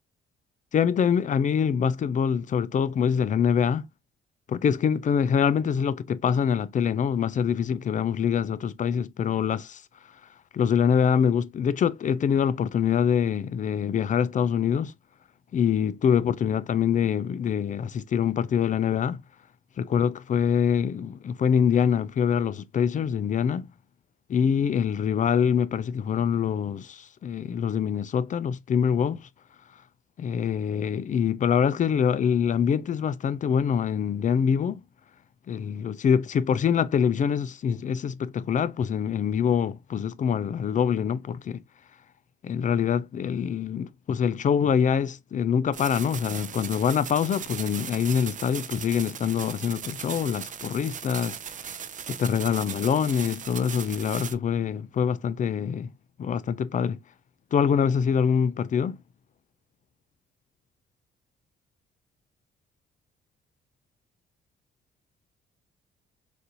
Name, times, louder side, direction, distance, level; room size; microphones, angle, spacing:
voice 1, 0.7-3.8 4.5-9.8 10.5-14.9 15.5-19.2 19.8-23.7 24.3-29.3 30.2-34.8 35.5-41.6 42.4-51.4 52.1-55.9 56.2-57.0 57.5-59.0, left 7 dB, 40° left, 0.4 m, -25 dB
sound 1, 45.7-54.3, right 8 dB, 40° right, 0.5 m, -38 dB
4.1 x 2.6 x 2.8 m
cardioid pair, 90°, 20 cm